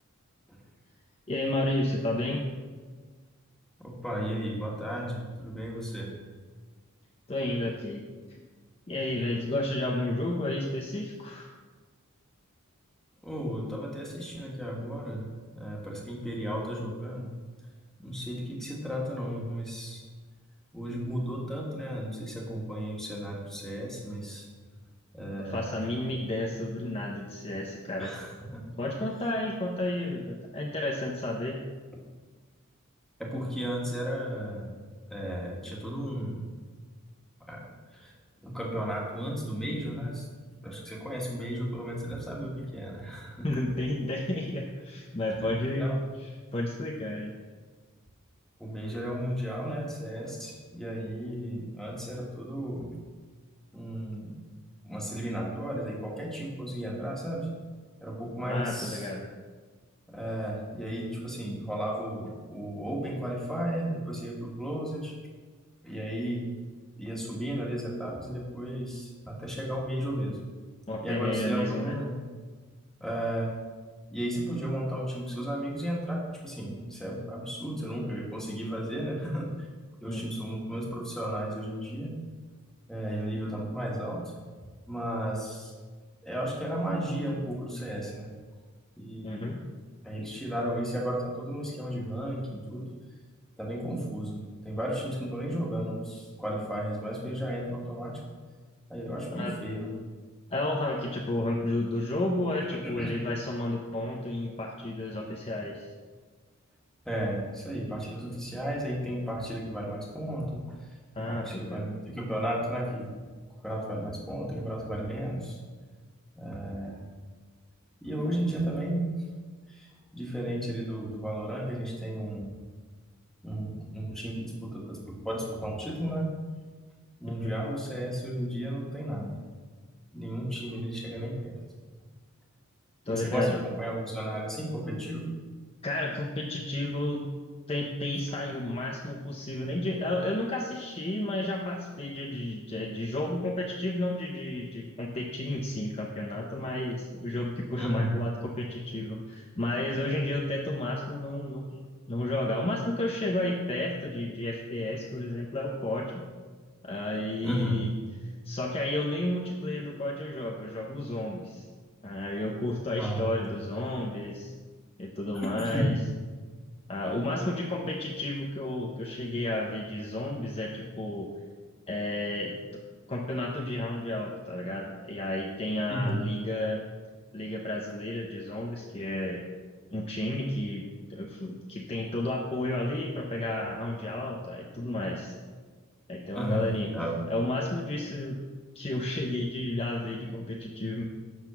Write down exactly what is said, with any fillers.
E aí, Maurício, você tá bem? Opa, e aí, boa tarde, tudo bem e você? Tô indo aqui. E aí, velho, você gosta de algum jogo aí específico? Ô, eu tava até assistindo aqui agora, é, parece que a Imperial tá jogando, não sei de que que se trata não, mas hoje mudou tanto, né? Não sei se acompanha o cenário do C S, mas Não faço a mínima ideia sobre nada de C S, cara. Pode contar aí, conta aí. É interessante saber. é porque antes era, é, tinha todo um, um campeonato antes do Major, né? Acho que você conhece o Major, pelo menos você deve saber o que que é, né? Não tenho ideia. Mas pode, Então, pode explicar aí. o Major é o Mundial, né, de C S, e aí antes era tudo um, umas eliminatórias, aí qualquer time conseguia entrar, sabe? Era um pouco Ah, tô mais. ligado. É, e aí, tipo assim, rolava o, o Open Qualifier, depois ia pro Closed, e aí ia subindo ali as etapas e depois até chegar ao Major mesmo. Uma E agora eles peneira fizeram mesmo, né? todo. é, e aí você podia montar um time com seus amigos e entrar, tipo assim, isso é absurdo, você nunca ia conseguir fazer, né? Porque os times Hum. são muito mais profissionais hoje em dia, é, e o nível tá muito mais alto. Mas é, eu acho que era a magia um pouco do C S, né? E Uhum. aí eles tiraram isso e agora tá todo no esquema de ranking e tudo. Tá bem confuso. Tem vários times que não estão nem jogando os qualifiers, mas eles já entram no automático. Aí eu acho meio É, feio, né? é o rank, tipo, o rank do, do jogo ou é tipo, ele vai somando ponto em partidas oficiais? É, isso aí, partidas oficiais, aí tem partida que vale mais ponto, tem Ah, partida que show. vale. Tem campeonato, né? Que o campeonato vale mais ponto, tem campeonato que vale menos. E hoje em dia também, diferente ali do, do Valorant, que a gente tem um, um, um time que disputa, pode disputar um título, né? Uhum. Mundial, o C S hoje em dia não tem nada. Nenhum time ele chega nem perto. Tô Você gosta de ligado. acompanhar algum cenário assim, competitivo? Cara, competitivo, tentei sair o máximo possível. Nem de, eu, eu nunca assisti, mas já participei de, de, de- de jogo competitivo, não de, de, de competir em si, em campeonato, mas o jogo que puxa mais pro Uhum. lado competitivo. Mas hoje em dia eu tento o máximo não, não, não jogar. O máximo que eu chego aí perto de, de F P S, por exemplo, é o C O D. Aí. Uhum. Só que aí eu nem multiplayer do C O D eu jogo, eu jogo os zombies. Aí eu curto a história Ah, dos zombies e tudo mais. Ah, o máximo de competitivo que eu, que eu cheguei a ver de zombies é tipo é, campeonato de round alto, tá ligado? E aí tem a uhum. Liga, Liga Brasileira de Zombies, que é um time que, que tem todo o apoio ali para pegar round alto e tudo mais. Aí tem uma Aham. galerinha. É o máximo disso que eu cheguei de a ver de competitivo.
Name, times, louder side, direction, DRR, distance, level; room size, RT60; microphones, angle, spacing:
voice 1, 1.3-2.5 7.3-8.4 8.9-11.5 25.3-28.1 28.8-31.6 43.4-45.9 46.2-47.3 58.5-59.3 70.9-72.0 80.1-80.4 89.2-89.8 99.3-99.6 100.5-105.9 111.1-111.9 127.3-127.6 133.1-133.6 135.8-137.2 137.7-156.2 156.8-157.9 158.4-161.6 162.0-164.5 165.0-165.9 166.9-171.3 171.9-172.6 173.1-176.8 177.3-179.5 179.9-185.3 186.1-186.9 187.3-188.4 188.7-191.0, left 1 dB, 25° left, 0 dB, 0.7 m, -32 dB
voice 2, 3.8-6.1 13.2-15.3 15.5-17.3 18.0-20.0 20.7-24.5 25.1-25.7 28.0-28.6 33.2-34.7 35.1-36.5 37.4-38.1 38.4-40.2 40.6-43.5 45.4-46.0 48.6-52.9 53.7-54.4 54.8-57.5 58.0-59.1 60.1-65.1 65.8-66.5 67.0-70.4 71.0-72.2 73.0-73.5 74.1-79.7 80.0-82.2 82.9-84.3 84.9-85.7 86.2-88.3 89.0-89.5 90.0-92.9 93.6-98.2 98.9-99.9 102.7-103.2 107.0-110.9 111.2-113.2 113.6-115.6 116.3-117.0 118.0-119.1 119.7-122.5 123.4-126.3 127.2-129.3 130.1-131.5 133.1-135.3 147.7-148.1 157.4-157.8 163.0-163.3 165.6-165.9 175.9-176.2 186.3-186.7 186.9-187.2, equal, ahead, -3 dB, 1.7 m, -34 dB
10.5 x 4.1 x 6.9 m, 1.4 s
head